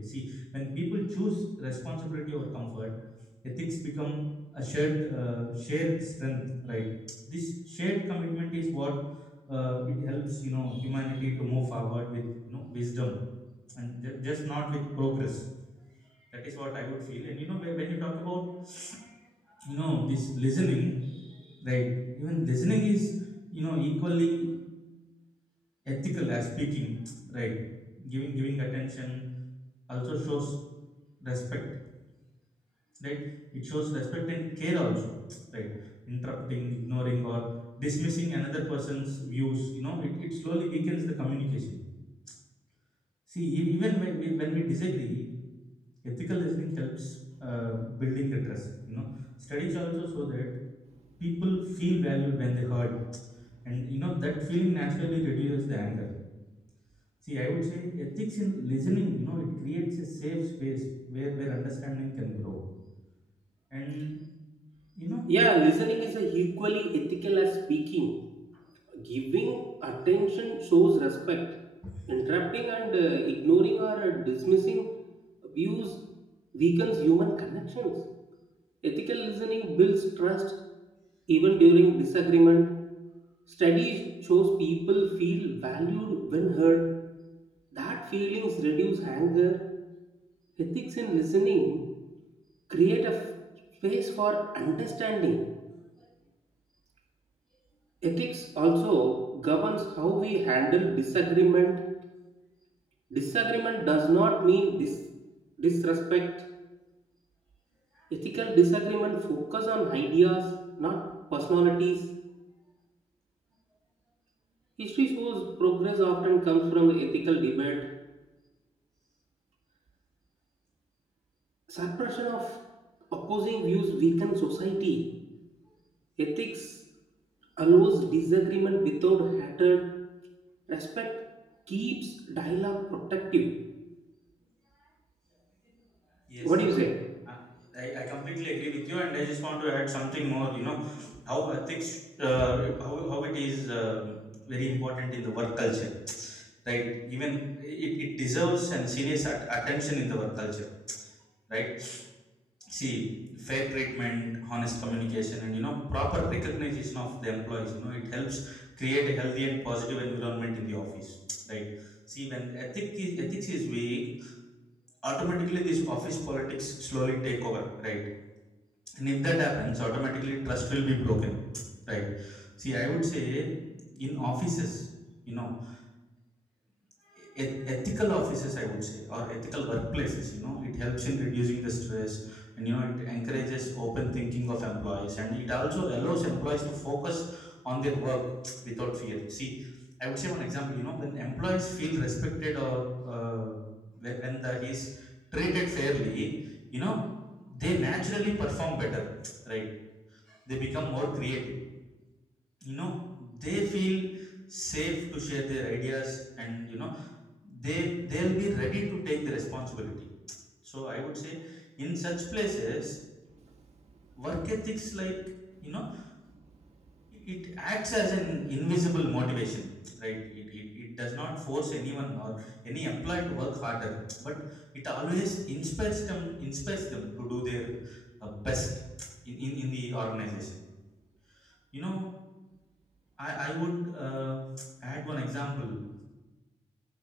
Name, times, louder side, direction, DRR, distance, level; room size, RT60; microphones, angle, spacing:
voice 1, 0.0-2.9 3.4-4.2 4.5-6.9 7.3-9.0 9.5-13.2 13.7-15.4 16.3-19.2 19.6-24.6 25.8-27.0 27.2-29.2 29.9-30.5 31.2-31.6 33.0-33.2 33.5-35.2 35.5-37.5 37.8-41.8 43.3-45.3 46.0-49.0 49.5-50.5 51.2-53.0 53.6-56.1 57.3-62.6 63.7-64.2 65.0-65.3 96.0-96.1 136.3-136.8 137.3-137.4 137.7-144.2 144.4-145.9 146.1-151.1 151.5-152.0 152.7-161.2 161.4-164.3 165.0-168.0 168.9-174.8 175.3-175.8 177.1-189.7 190.0-193.6 194.0-197.0 197.5-199.1 199.4-199.6 200.3-201.6 202.6-207.1 207.4-210.1 210.6-213.0 214.2-215.2 215.6-216.1 217.1-219.7 220.0-223.9 224.2-228.7 229.2-230.5 231.7-232.1 233.2-234.5 234.8-236.0, equal, 5° left, -3 dB, 6.2 m, -32 dB
voice 2, 65.3-68.1 68.9-71.4 72.1-74.9 75.5-76.0 76.5-78.0 78.8-80.5 81.3-82.7 83.6-86.9 87.7-89.6 90.6-91.8 92.7-93.2 93.8-95.4 98.0-101.8 103.1-105.0 105.6-106.3 108.1-110.5 110.8-111.0 111.3-112.0 114.8-117.9 121.7-122.6 123.1-125.0 126.2-126.8 127.6-129.8 130.7-131.1 131.7-133.5 136.4-137.0, right 3 dB, 60° right, 1 dB, 1.7 m, -25 dB
15.0 x 7.3 x 8.8 m, 1.1 s
wide cardioid pair, 170°, 12 cm